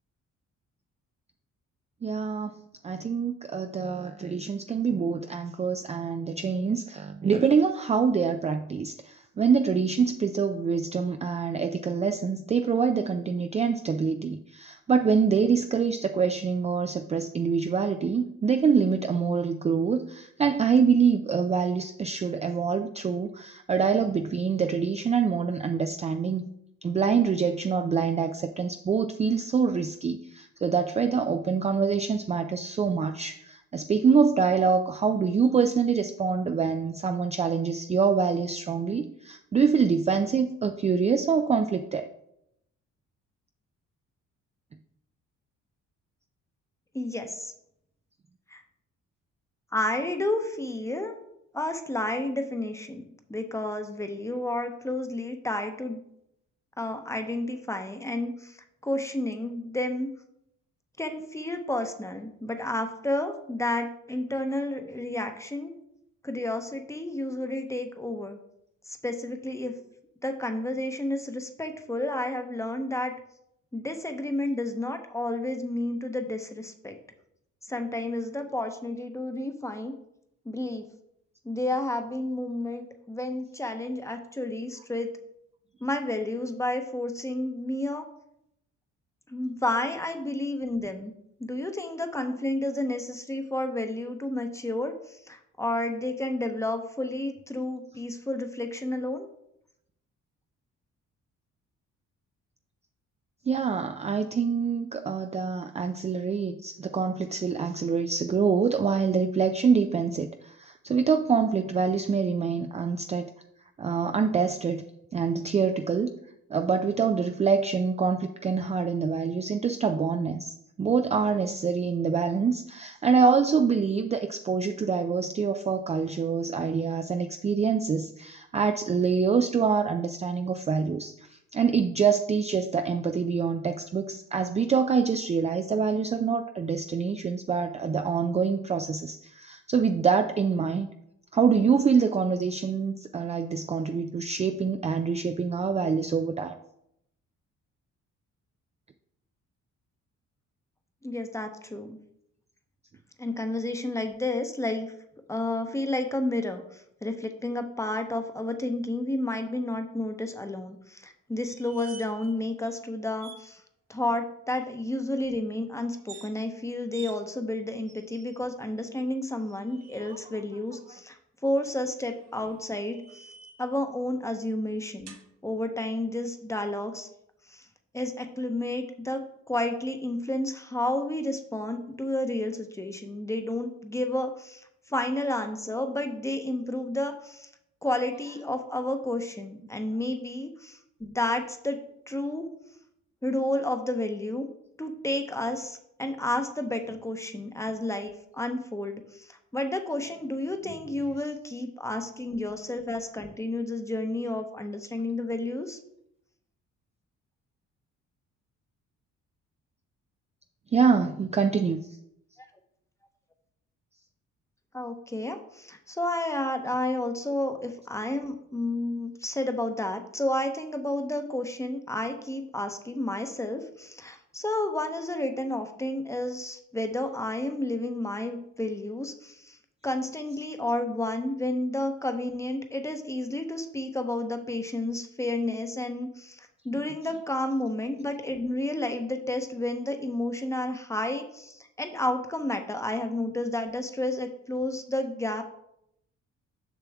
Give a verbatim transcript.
Yeah, I think uh, the traditions can be both anchors and the chains, depending on how they are practiced. When the traditions preserve wisdom and ethical lessons, they provide the continuity and stability. But when they discourage the questioning or suppress individuality, they can limit a moral growth. And I believe uh, values should evolve through a dialogue between the tradition and modern understanding. Blind rejection or blind acceptance both feel so risky, so that's why the open conversations matter so much. Uh, Speaking of dialogue, how do you personally respond when someone challenges your values strongly? Do you feel defensive, or curious, or conflicted? Yes, I do feel a slight definition because value are closely tied to uh, identify and questioning them can feel personal, but after that internal re- reaction, curiosity usually take over. Specifically, if the conversation is respectful, I have learned that disagreement does not always mean to the disrespect. Sometimes it's the opportunity to refine belief. There have been moments when challenge actually strength my values by forcing me a why I believe in them. Do you think the conflict is a necessary for value to mature or they can develop fully through peaceful reflection alone? Yeah, I think uh, the accelerates the conflicts will accelerate the growth while the reflection deepens it. So without conflict, values may remain unstead, uh, untested and theoretical. Uh, but without the reflection, conflict can harden the values into stubbornness. Both are necessary in the balance, and I also believe the exposure to diversity of our cultures, ideas, and experiences adds layers to our understanding of values, and it just teaches the empathy beyond textbooks. As we talk, I just realized the values are not destinations but the ongoing processes. So with that in mind, how do you feel the conversations uh, like this contribute to shaping and reshaping our values over time? Yes, that's true. And conversation like this, like uh, feel like a mirror, reflecting a part of our thinking we might be not notice alone. This slow us down, make us to the thought that usually remain unspoken. I feel they also build the empathy because understanding someone else's values force us step outside our own assumption. Over time, these dialogues is acclimate the quietly influence how we respond to a real situation. They don't give a final answer, but they improve the quality of our question. And maybe that's the true role of the value to take us and ask the better question as life unfold. But the question, do you think you will keep asking yourself as continue this journey of understanding the values? Yeah, continue. Okay, so I add, I also, if I am mm, said about that, so I think about the question I keep asking myself. So one is a written often is whether I am living my values constantly or one when the convenient. It is easily to speak about the patience, fairness, and during the calm moment, but in real life, the test when the emotion are high and outcome matter. I have noticed that the stress explodes the gap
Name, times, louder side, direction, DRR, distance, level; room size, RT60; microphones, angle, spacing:
voice 1, 2.0-2.5 2.8-26.5 26.8-42.1 103.5-113.3 113.8-114.8 115.1-116.1 116.5-140.9 141.3-146.6 170.1-170.2 210.7-211.9, right 6 dB, 25° right, 8 dB, 0.3 m, -25 dB
voice 2, 46.9-47.5 48.5-48.6 49.7-51.1 51.5-56.0 56.8-58.6 58.8-60.1 61.0-65.7 66.2-68.4 68.9-69.7 70.2-73.1 73.7-77.0 77.6-79.9 80.4-80.9 81.4-85.1 85.8-88.0 89.3-91.1 91.4-99.3 151.0-152.0 153.2-154.9 155.3-163.6 163.9-171.2 171.4-173.3 173.6-175.2 175.4-177.1 177.5-177.7 177.9-187.5 187.8-191.8 192.1-192.4 193.2-194.5 194.8-205.8 212.4-212.5 214.7-245.4, left 1 dB, 10° left, 7 dB, 0.8 m, -31 dB
sound 1, 161.4-162.3 162.6-162.8 163.2-163.4 165.9-166.3 166.9-167.2 167.9-168.4 169.4-170.2 172.1-173.7 175.1-175.3, right 7 dB, 60° right, 1.1 m, -49 dB
7.0 x 5.9 x 3.4 m, 0.78 s
cardioid pair, 90°, 30 cm